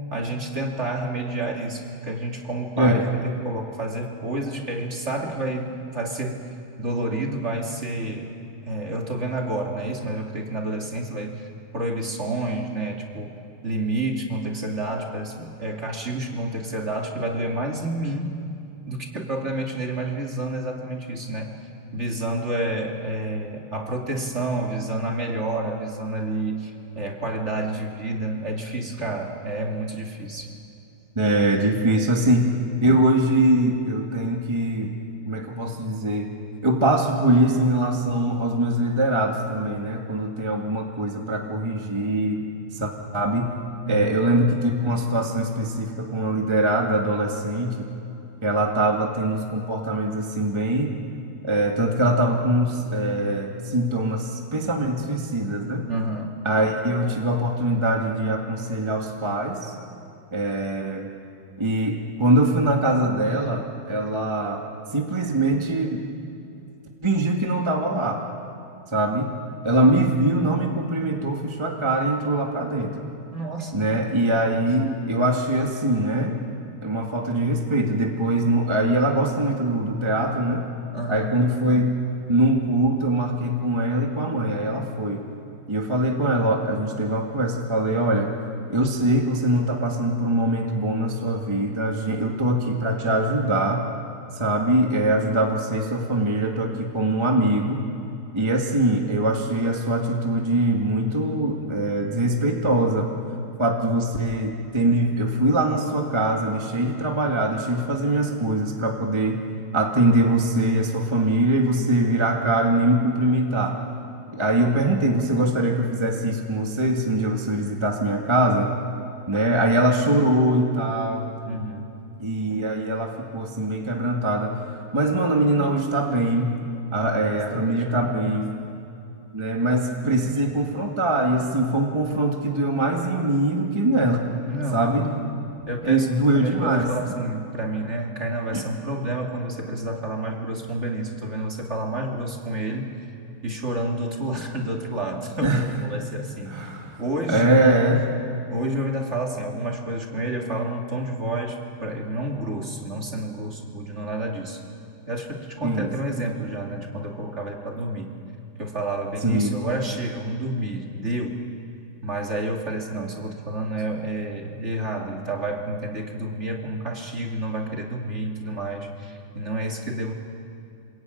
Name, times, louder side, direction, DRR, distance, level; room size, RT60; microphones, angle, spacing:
voice 1, 0.0-6.4 6.8-8.3 8.6-13.4 13.6-18.4 18.9-21.6 21.9-30.5 43.9-44.2 55.9-56.4 73.3-73.9 80.9-81.3 121.5-121.9 127.0-128.1 129.6-130.3 134.5-135.1 135.6-143.0 143.4-146.6 147.0-147.6 148.5-154.6 155.1-158.2 158.6-161.4 162.0-170.1, right 1 dB, 35° right, 1 dB, 2.5 m, -29 dB
voice 2, 2.8-3.1 31.1-32.5 32.8-34.9 35.3-36.3 36.6-42.5 42.7-43.5 43.9-47.9 48.4-50.9 51.4-55.9 56.4-59.7 60.3-61.1 61.6-64.6 64.9-66.0 67.0-68.2 68.9-69.3 69.6-73.1 73.7-76.4 76.8-80.7 81.1-81.9 82.3-85.3 85.7-88.3 88.7-93.9 94.4-97.8 98.3-103.1 103.6-109.4 109.7-113.8 114.3-118.7 119.3-121.3 122.2-124.6 124.9-126.6 126.9-128.6 129.3-134.2 134.7-135.1 135.8-136.9 138.5-138.6 145.4-145.7 146.5-147.0 147.3-148.1 155.6-155.9 159.2-159.6, right 1 dB, 15° right, 1 dB, 1.8 m, -22 dB
27.0 x 21.0 x 9.2 m, 2.7 s
omnidirectional pair, 2.3 m